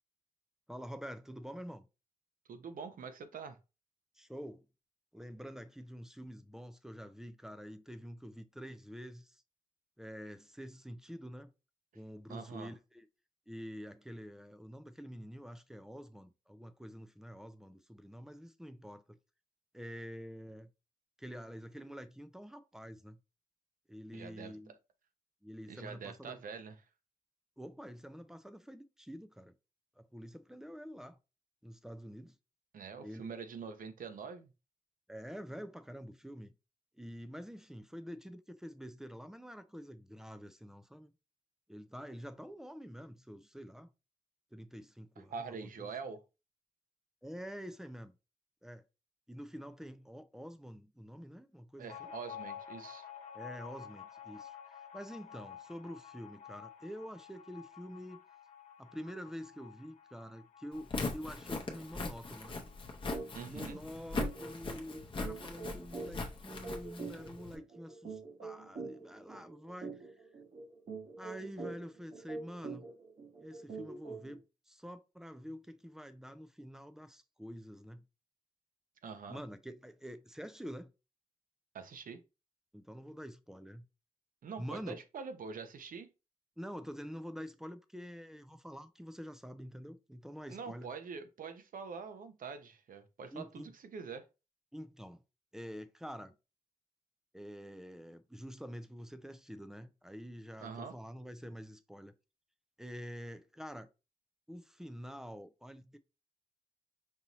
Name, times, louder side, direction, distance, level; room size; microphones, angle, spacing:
voice 1, 0.7-1.9 4.2-4.7 5.1-9.4 10.0-11.5 11.9-13.1 13.5-19.2 19.7-20.7 21.2-23.2 23.9-24.7 25.4-26.4 27.6-29.5 30.0-31.2 31.6-32.4 33.0-33.3 35.1-36.5 37.0-41.1 41.7-43.9 44.5-45.9 47.2-48.1 48.6-48.8 49.3-52.1 53.3-58.2 58.8-62.6 63.4-70.3 71.2-72.9 73.4-78.0 79.3-80.9 82.7-83.8 84.6-85.0 86.6-90.9 93.3-93.7 94.7-95.2 95.5-96.3 97.3-102.1 102.8-103.9 104.5-106.0, equal, 5° right, 0.3 m, -47 dB
voice 2, 2.5-3.6 12.3-12.7 24.1-24.6 25.7-26.7 32.7-34.5 45.3-46.2 51.8-53.0 63.3-63.8 79.0-79.4 81.7-82.2 84.4-86.1 90.5-94.2 100.6-100.9, right 5 dB, 75° right, 0.7 m, -45 dB
sound 1, 51.9-65.0 65.3-65.4 65.7-66.4, left 9 dB, 55° left, 1.1 m, -51 dB
Walk footsteps, 60.8-67.6, left 3 dB, 35° left, 0.7 m, -40 dB
sound 2, 63.1-63.3 63.6-63.8 64.2-74.4, right 4 dB, 60° right, 1.3 m, -45 dB
5.4 x 2.7 x 3.0 m
wide cardioid pair, 175°, 14 cm